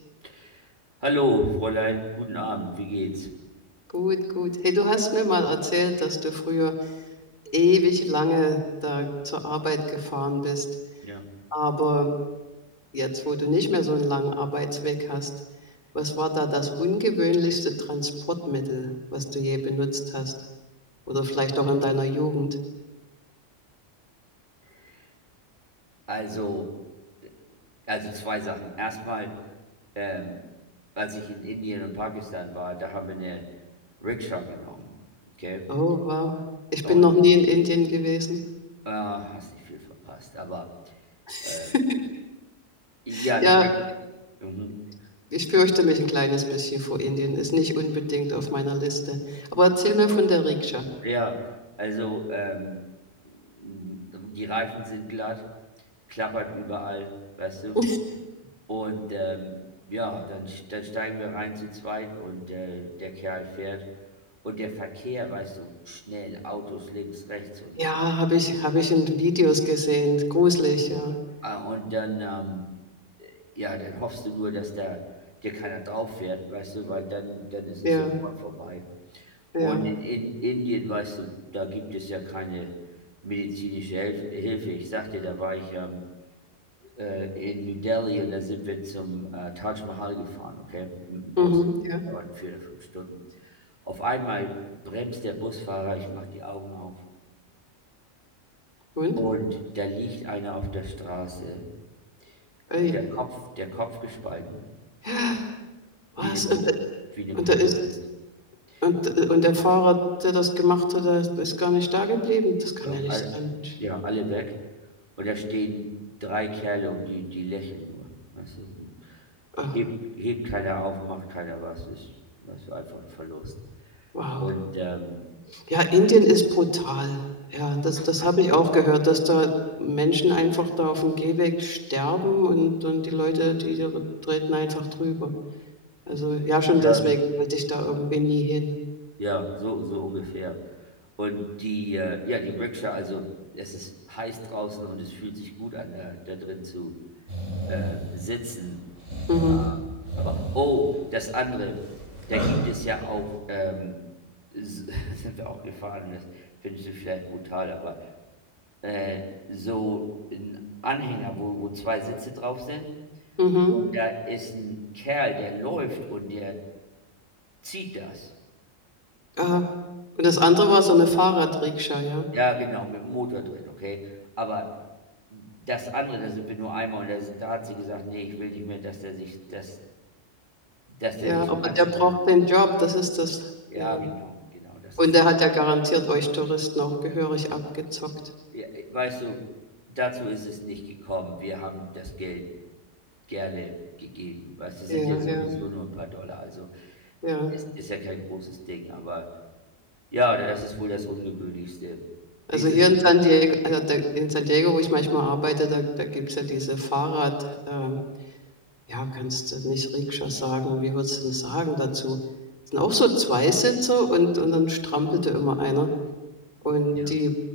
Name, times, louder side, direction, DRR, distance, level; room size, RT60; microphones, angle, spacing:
voice 1, 0.2-0.6 1.0-3.3 11.0-11.2 24.8-25.0 26.1-26.7 27.9-29.4 30.0-30.4 31.0-33.4 34.0-34.9 35.4-35.7 36.8-37.1 38.9-40.7 41.4-41.8 43.1-43.7 44.4-44.7 51.0-51.5 51.8-52.8 53.3-55.4 56.1-57.1 57.4-57.8 58.7-59.6 59.9-63.8 64.4-67.8 71.4-72.7 73.2-75.0 75.4-78.8 79.1-79.3 79.6-82.7 83.2-86.0 87.0-91.6 92.1-93.6 93.9-96.9 99.2-101.7 102.2-102.3 102.8-104.6 106.2-106.7 107.2-107.6 108.7-108.8 112.8-113.3 113.8-114.5 115.2-115.8 116.2-118.1 118.3-119.2 119.7-119.9 120.2-122.1 122.5-123.5 124.4-125.2 128.0-128.3 136.8-137.0 139.2-140.6 141.2-146.9 147.7-148.8 149.5-149.8 150.2-151.8 152.3-153.9 154.5-158.0 158.8-160.0 160.3-162.9 163.7-166.6 167.6-168.3 172.3-174.7 175.3-179.8 180.9-182.1 183.7-185.0 188.5-189.4 189.9-192.5 193.3-197.1 197.5-199.3 200.1-202.0 202.5-203.0 216.9-217.1, equal, 40° right, 2 dB, 3.8 m, -31 dB
voice 2, 3.9-6.9 7.5-10.7 11.5-12.1 12.9-15.3 15.9-20.3 21.1-22.5 35.7-36.4 36.7-38.4 41.3-41.8 43.1-43.6 45.3-50.8 57.8-58.0 67.8-71.1 77.8-78.2 79.5-79.8 91.4-92.0 99.0-99.2 102.7-102.9 105.0-105.5 106.1-106.6 107.3-107.7 108.8-113.8 119.6-119.8 124.1-124.5 125.5-127.3 127.5-129.5 129.8-135.3 136.1-138.7 149.3-149.7 163.4-163.8 169.4-169.6 170.2-172.3 181.2-183.4 183.8-184.0 185.0-188.1 194.9-195.5 197.2-197.6 202.5-208.0 208.9-212.2 212.7-215.9 216.6-217.3, left 1 dB, 40° left, 4 dB, 4.2 m, -22 dB
sound 1, 147.3-148.5 149.0-153.4, right 1 dB, 70° right, 7.4 m, -31 dB
25.0 x 24.5 x 9.3 m, 1.1 s
omnidirectional pair, 1.3 m